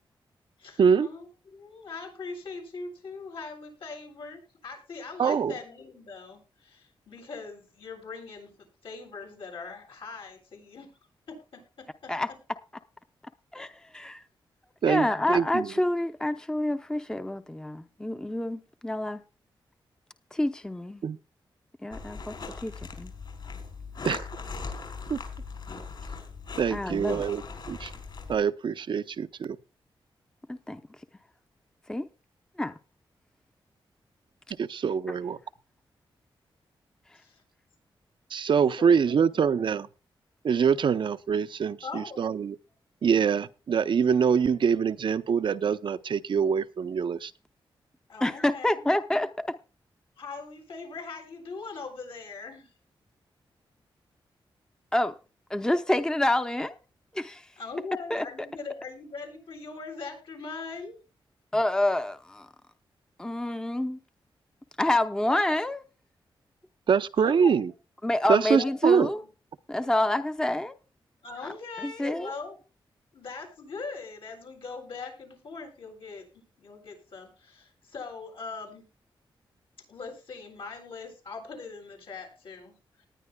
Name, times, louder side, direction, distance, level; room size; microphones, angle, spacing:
voice 1, 0.6-8.5 8.8-10.9 11.3-12.4 37.1-37.4 38.8-39.7 41.8-42.3 48.1-48.8 50.2-52.7 57.6-61.0 67.2-67.7 68.6-69.2 71.2-72.6 73.1-76.2 76.6-78.9 79.9-83.1, left 4 dB, 75° left, 7.6 m, -41 dB
voice 2, 5.2-5.5 14.8-15.7 21.0-21.2 24.0-24.2 25.1-25.2 26.6-27.9 28.3-29.6 34.6-35.4 38.3-39.9 40.4-42.6 43.0-47.3 66.9-67.7 68.3-69.1, right 6 dB, 65° right, 0.6 m, -24 dB
voice 3, 13.5-14.2 14.9-19.2 20.3-21.0 21.8-22.3 22.6-22.7 23.0-23.1 26.7-27.2 30.5-30.8 31.9-32.1 32.6-32.8 48.2-49.3 54.9-55.2 55.5-56.8 57.1-57.5 58.1-58.2 61.5-62.5 63.2-64.0 64.8-65.8 68.0-69.2 69.7-70.7 71.8-72.3, left 1 dB, 10° left, 0.7 m, -27 dB
sound 1, 21.9-28.4, left 4 dB, 60° left, 6.0 m, -39 dB
19.5 x 10.5 x 2.3 m
wide cardioid pair, 100°, 9 cm